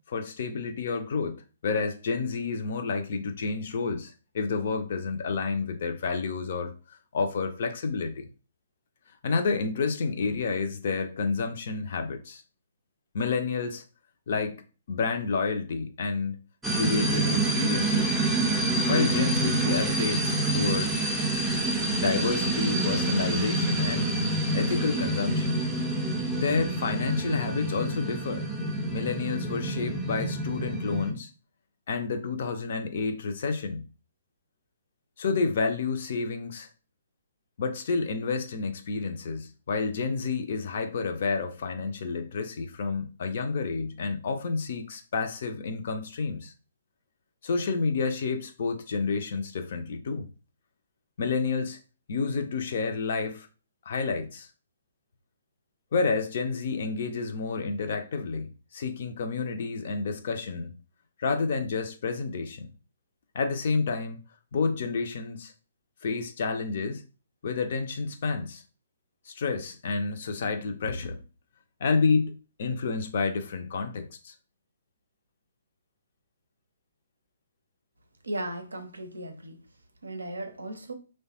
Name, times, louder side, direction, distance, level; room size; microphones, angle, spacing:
voice 1, 0.1-1.4 1.6-6.7 7.1-8.3 9.2-12.4 13.1-13.8 14.3-14.6 14.9-16.4 16.7-18.2 18.9-21.0 22.0-25.6 26.3-28.5 28.9-31.3 31.9-33.9 35.2-36.7 37.6-46.5 47.4-50.3 51.2-51.8 52.1-53.5 53.9-54.5 55.9-60.7 61.2-62.7 63.3-64.2 64.5-65.5 66.0-67.0 67.4-68.6 69.3-71.2 71.8-74.3, left 4 dB, 50° left, 0.4 m, -29 dB
sound 1, 16.6-31.1, right 2 dB, 10° right, 0.4 m, -27 dB
voice 2, 78.2-79.6 80.0-80.9, right 1 dB, 80° right, 0.5 m, -36 dB
3.0 x 2.2 x 2.7 m
figure-of-eight pair, 130°, 0 cm